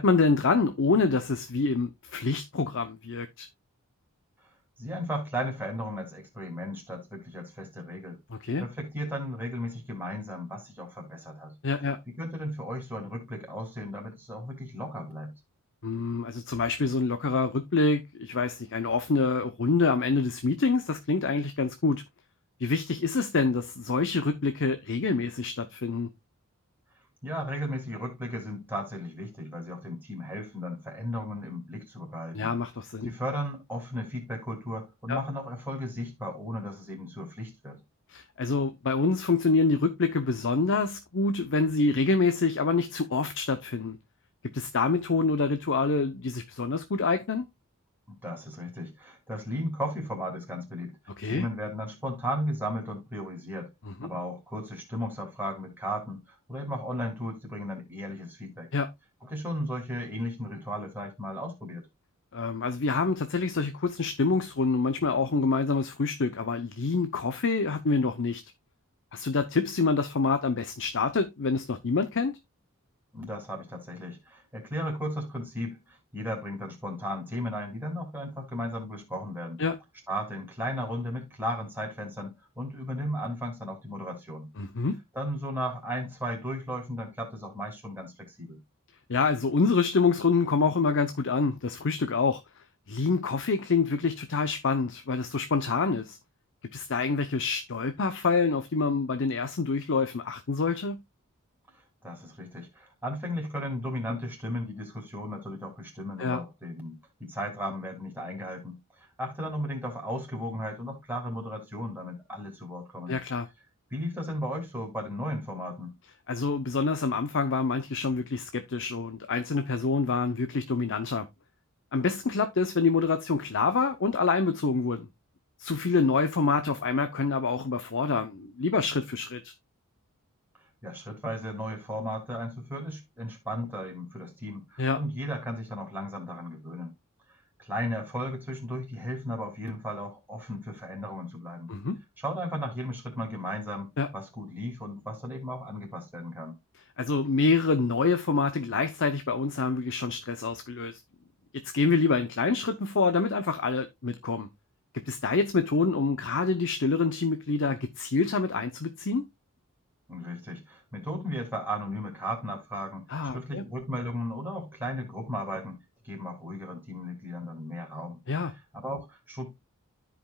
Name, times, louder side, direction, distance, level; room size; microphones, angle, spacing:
voice 1, 0.0-3.5 8.3-8.7 11.6-12.0 15.8-22.0 22.6-26.1 32.3-33.1 35.1-35.2 38.1-44.0 44.5-47.4 51.2-51.5 53.9-54.1 58.7-58.9 62.3-68.4 69.1-72.3 79.6-79.8 84.6-85.0 89.1-92.4 92.9-96.2 96.7-101.0 106.2-106.4 113.1-113.5 116.3-121.3 121.9-125.1 125.6-129.5 134.8-135.0 141.7-142.0 144.0-144.1 147.0-151.0 151.7-154.5 155.1-159.3 163.1-163.6 168.3-168.5, left 4 dB, 60° left, 0.7 m, -26 dB
voice 2, 4.8-8.2 8.6-11.5 12.1-15.3 27.2-32.5 33.0-37.8 48.2-51.0 51.2-53.7 54.0-58.7 59.3-61.9 73.1-79.6 80.1-84.5 85.1-88.6 102.0-113.2 113.9-115.9 130.8-136.9 137.6-141.7 142.2-146.6 160.1-168.2 168.7-169.5, equal, 10° right, 2.9 m, -35 dB
13.5 x 5.1 x 2.3 m
head